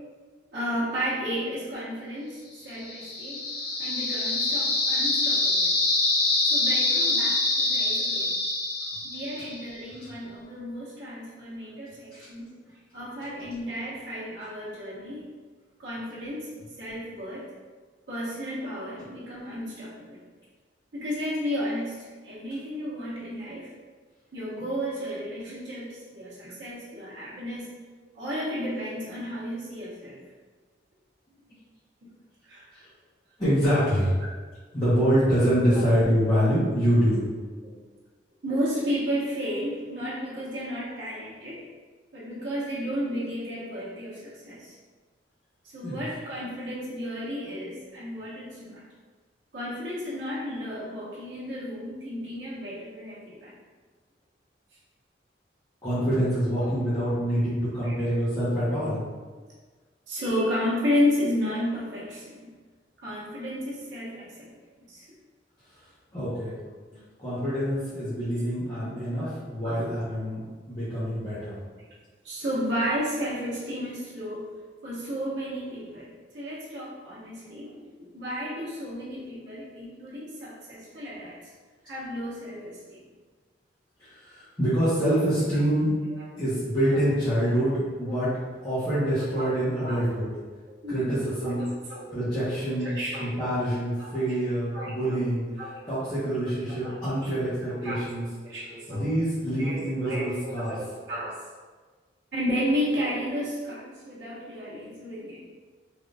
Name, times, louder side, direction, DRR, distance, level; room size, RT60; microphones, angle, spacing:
voice 1, 0.5-3.5 3.8-5.8 6.5-8.4 9.0-12.5 12.9-15.3 15.8-17.5 18.1-20.2 20.9-23.7 24.3-27.7 28.1-30.2 32.0-32.1 32.4-32.7 34.2-34.3 35.7-35.8 37.6-37.7 38.4-41.6 42.1-44.7 45.6-48.8 49.5-53.5 57.8-58.1 60.1-62.5 63.0-64.5 64.9-65.1 68.8-69.3 69.6-69.8 72.2-74.5 74.8-81.4 81.8-83.0 86.1-86.4 88.1-88.2 89.4-89.5 89.8-90.0 90.7-92.1 92.8-93.4 94.0-94.1 94.7-95.2 95.6-95.8 96.8-97.0 97.3-97.4 97.8-98.0 98.4-99.1 99.6-101.3 102.3-105.4, equal, 70° right, -8 dB, 0.9 m, -33 dB
sound 1, 2.7-9.7, left 2 dB, 55° left, 0.5 m, -25 dB
voice 2, 33.4-34.1 34.7-37.3 45.8-46.0 55.8-59.0 66.1-66.6 67.2-71.6 84.0-85.9 86.4-88.3 88.6-90.3 90.9-91.7 92.1-92.9 93.2-98.2 98.9-100.8, equal, 20° left, -15 dB, 0.8 m, -26 dB
3.4 x 2.4 x 2.6 m, 1.4 s
head